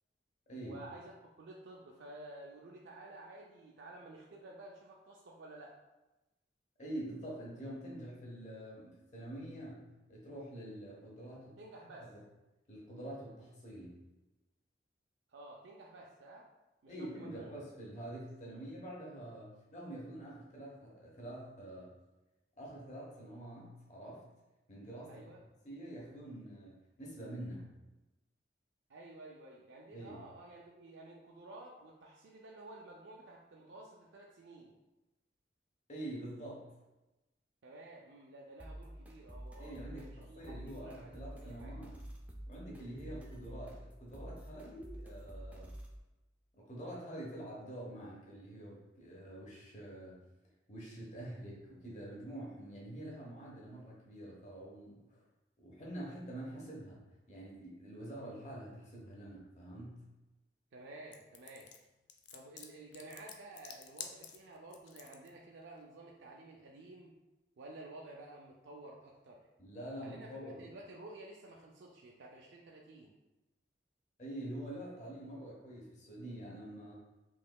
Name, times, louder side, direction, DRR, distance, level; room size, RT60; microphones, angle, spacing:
voice 1, 0.6-5.8 11.6-12.1 15.3-16.5 16.8-17.6 25.1-25.4 28.9-34.7 37.6-41.8 60.7-61.7 62.3-67.2 67.6-69.5 70.0-73.1, right 2 dB, 75° right, -1 dB, 0.4 m, -52 dB
voice 2, 6.8-11.6 12.0-12.1 12.7-14.0 16.9-21.9 22.6-24.2 24.7-25.3 25.6-27.7 29.9-30.2 35.9-36.7 39.6-42.0 42.5-45.8 46.6-50.2 50.7-55.2 55.6-57.0 57.3-60.0 69.6-70.7 74.2-76.9, right 1 dB, 40° left, -4 dB, 0.9 m, -46 dB
sound 1, 38.6-46.0, equal, 10° right, 0.3 m, -49 dB
sound 2, 61.1-65.3, left 7 dB, 75° left, 0.4 m, -49 dB
5.4 x 3.0 x 2.3 m, 1.0 s
head